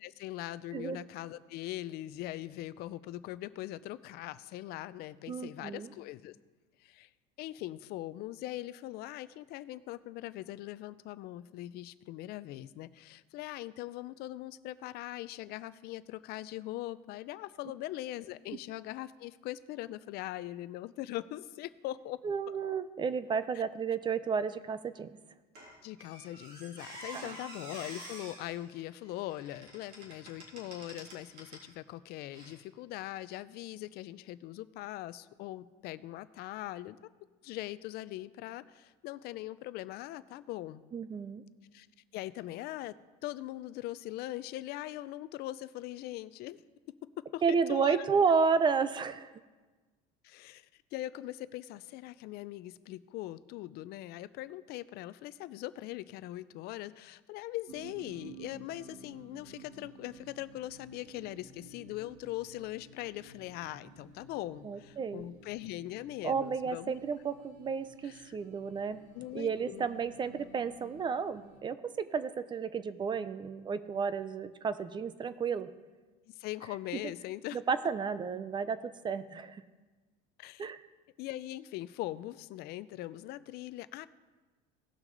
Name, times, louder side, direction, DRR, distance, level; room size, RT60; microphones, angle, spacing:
voice 1, 0.0-6.4 6.8-7.1 7.4-22.2 23.5-23.6 25.8-37.1 37.4-40.8 41.7-41.9 42.1-43.0 43.2-46.6 47.3-48.1 50.2-66.9 68.0-68.4 69.1-69.9 76.4-77.6 80.4-80.7 81.2-84.1, left 15 dB, 55° left, 15 dB, 0.4 m, -41 dB
voice 2, 0.7-1.0 5.3-5.9 22.2-25.1 27.1-27.4 40.9-41.4 47.4-49.3 64.6-65.2 66.2-69.0 69.3-75.7 77.5-79.6 80.6-80.8, right 5 dB, 25° right, 14 dB, 0.5 m, -32 dB
Squeak, 25.5-31.7 32.3-32.5, right 1 dB, 55° right, 3.4 m, -49 dB
sound 1, 57.7-71.6, right 3 dB, 80° right, 1.8 m, -54 dB
17.5 x 6.0 x 3.9 m, 1.3 s
cardioid pair, 130°, 20 cm